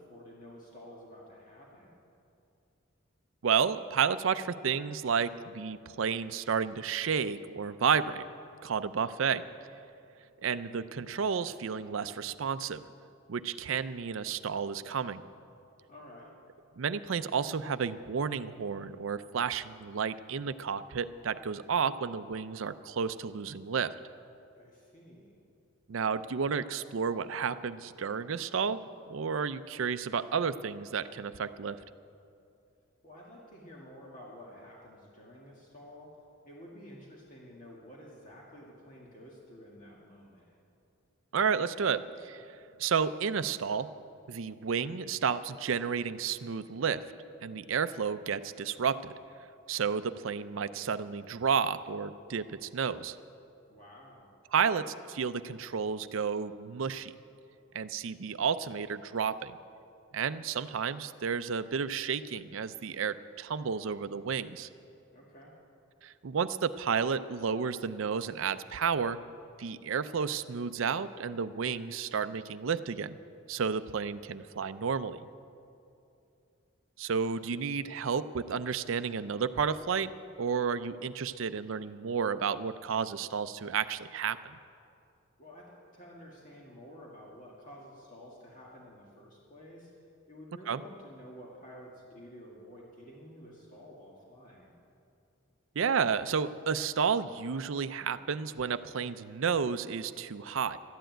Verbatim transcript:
Before didn't know a stall was about to happen. Well, pilots watch for things like the plane starting to shake or vibrate, called a buffet, and the controls feeling less responsive, which can mean a stall is coming. All right. Many planes also have a warning horn or flashing light in the cockpit that goes off when the wings are close to losing lift. I see. Now, do you want to explore what happens during a stall, or are you curious about other things that can affect lift? Well, I'd like to hear more about what happens during a stall. It would be interesting to know what exactly the plane goes through in that moment. All right, let's do it. So, in a stall, the wing stops generating smooth lift and the airflow gets disrupted. So, the plane might suddenly drop or dip its nose. Wow. Pilots feel the controls go mushy and see the altimeter dropping. And sometimes there's a bit of shaking as the air tumbles over the wings. Okay. Once the pilot lowers the nose and adds power, the airflow smooths out and the wings start making lift again, so the plane can fly normally. So, do you need help with understanding another part of flight, or are you interested in learning more about what causes stalls to actually happen? Well, I'd like to understand more about what causes stalls to happen in the first place. It would really Okay. help to know what pilots do to avoid getting into a stall while flying. Yeah, so a stall usually happens when a plane's nose is too high.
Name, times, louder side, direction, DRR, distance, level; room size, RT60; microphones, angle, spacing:
voice 1, 0.0-2.0 15.9-16.3 24.6-25.3 33.0-36.1 36.4-40.6 53.7-54.3 65.1-65.5 85.4-89.9 90.3-94.7, equal, 40° left, -4 dB, 1.8 m, -51 dB
voice 2, 3.4-8.2 8.6-9.4 10.4-12.8 13.3-15.2 16.8-23.9 25.9-28.8 29.1-31.8 41.3-43.9 44.3-47.1 47.4-49.1 49.7-53.2 54.5-57.2 57.7-59.6 60.1-64.7 66.0-69.2 69.6-73.2 73.5-75.3 77.0-80.1 80.4-84.6 90.7-90.8 95.8-100.8, right 6 dB, 70° right, 13 dB, 0.5 m, -31 dB
12.5 x 10.0 x 9.1 m, 2.6 s
head